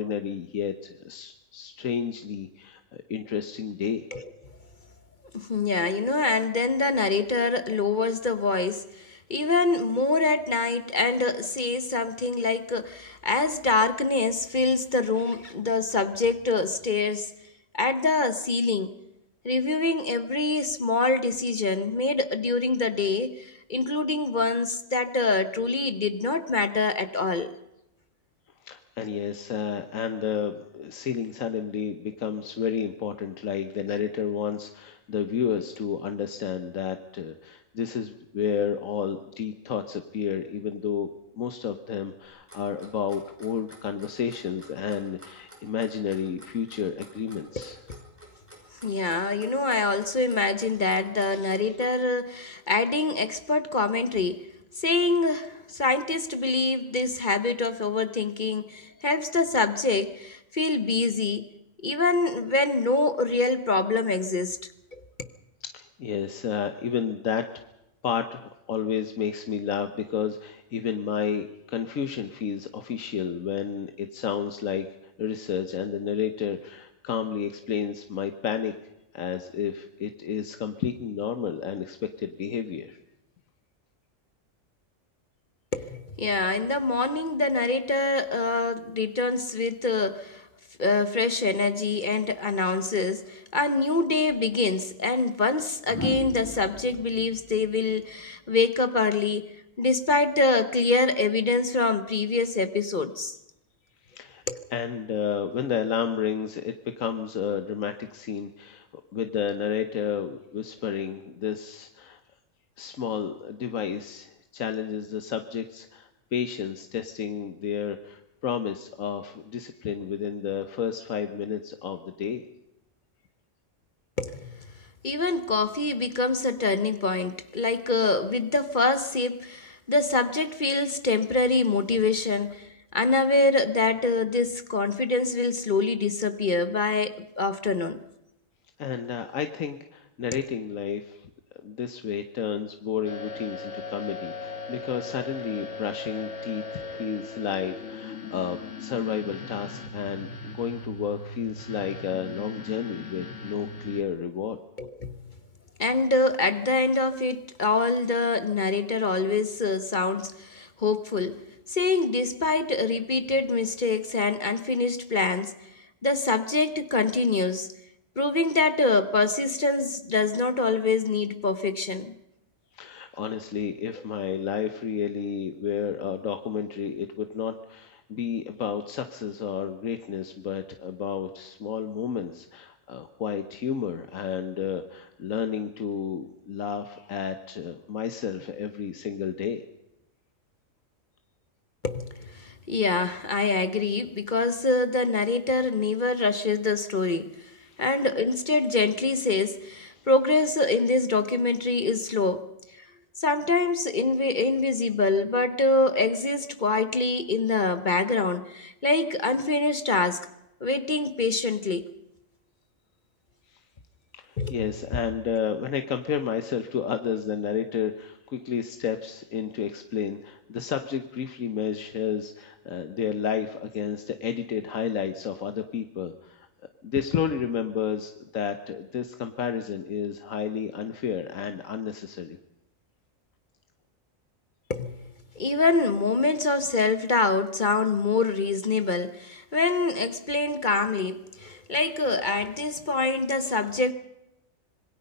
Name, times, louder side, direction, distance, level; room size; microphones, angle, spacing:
voice 1, 0.0-4.1 28.6-41.1 41.4-47.8 51.3-51.4 51.6-51.8 65.6-67.5 68.0-78.7 79.1-83.0 104.1-104.4 104.7-108.9 109.1-112.2 112.8-122.4 138.8-141.3 141.6-154.6 172.7-189.6 197.7-197.8 199.9-200.0 213.5-213.6 214.1-226.5 226.8-232.4, left 8 dB, 85° left, 1.4 m, -31 dB
voice 2, 5.3-17.3 17.7-18.9 19.4-27.5 47.6-48.0 48.8-54.5 54.8-61.5 61.8-64.6 64.9-65.3 85.7-90.5 90.8-99.5 99.8-103.4 104.5-104.7 124.2-124.6 125.0-138.0 154.8-155.2 155.8-161.4 161.7-165.5 166.0-167.7 168.2-172.1 191.8-197.5 197.8-202.5 202.8-202.9 203.2-210.3 210.6-211.9 214.4-214.7 234.7-235.1 235.4-243.9, left 3 dB, 40° left, 1.1 m, -25 dB
Clock, 42.2-51.9, right 1 dB, 10° right, 5.8 m, -49 dB
sound 1, 94.3-94.5 95.8-98.9 100.5-100.8, left 1 dB, 15° left, 1.3 m, -38 dB
sound 2, 143.1-154.0, left 4 dB, 65° left, 1.6 m, -38 dB
26.0 x 21.0 x 5.5 m
omnidirectional pair, 1.4 m